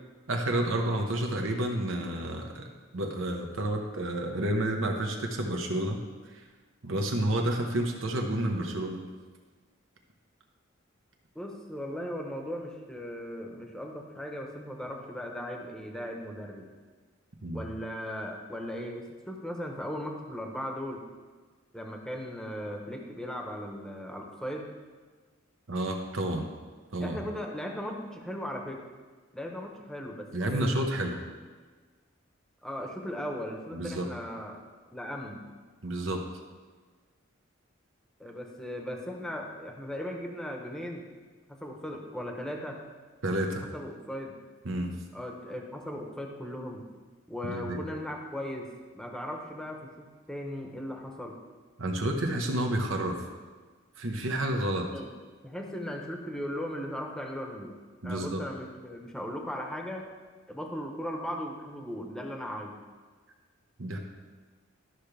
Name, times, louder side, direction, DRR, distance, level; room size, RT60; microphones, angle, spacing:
voice 1, 0.3-2.6 2.9-6.0 6.8-9.0 17.4-17.6 25.7-26.5 26.9-27.2 30.3-31.2 33.7-34.1 35.8-36.2 43.2-43.7 44.6-45.0 47.4-47.8 51.8-53.1 54.0-54.8 58.0-58.4 63.8-64.0, right 1 dB, 70° right, 2 dB, 1.2 m, -30 dB
voice 2, 11.3-16.7 17.5-21.0 21.7-24.7 27.0-28.8 29.3-30.7 32.6-34.6 34.9-35.4 38.2-41.1 41.5-42.8 43.6-44.4 45.1-46.8 47.3-51.4 54.9-55.1 55.4-57.7 58.0-60.1 60.5-62.8, equal, 5° left, 1 dB, 1.0 m, -37 dB
13.0 x 6.1 x 3.4 m, 1.4 s
head